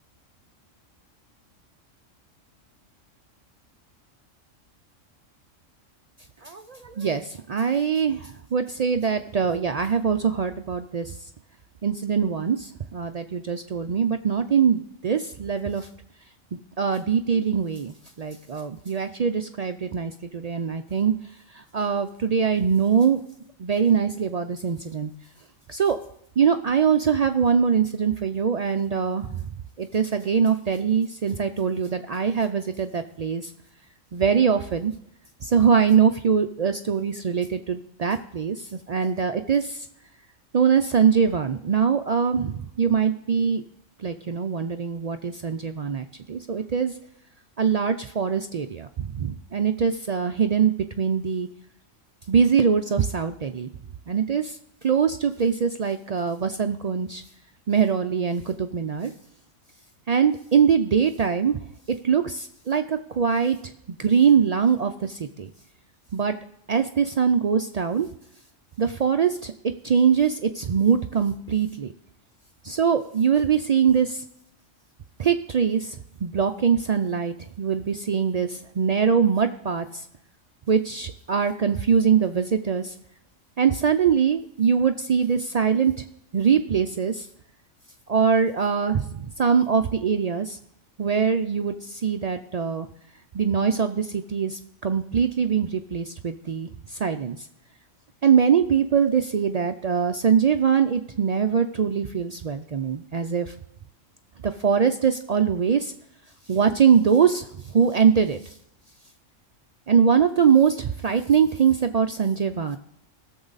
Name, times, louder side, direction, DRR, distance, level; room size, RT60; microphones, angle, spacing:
voice 1, 6.4-11.1 11.8-15.9 16.5-21.1 21.5-23.2 23.6-25.1 25.7-26.0 26.4-29.4 29.8-33.5 34.1-34.9 35.4-39.9 40.5-43.6 44.0-46.9 47.6-51.5 52.3-53.7 54.1-54.6 54.8-57.2 57.7-59.1 60.1-61.6 62.0-63.6 63.9-65.5 66.1-66.4 66.7-68.1 68.8-69.5 69.8-71.9 72.6-74.2 75.2-76.0 76.2-80.0 80.7-82.9 83.6-85.9 86.3-87.3 88.1-90.6 91.0-92.9 93.3-97.4 98.2-103.5 104.4-105.9 106.5-107.5 107.7-108.5 109.9-112.8, right 7 dB, 90° right, 7 dB, 0.3 m, -22 dB
17.5 x 6.9 x 4.0 m, 0.73 s
omnidirectional pair, 1.3 m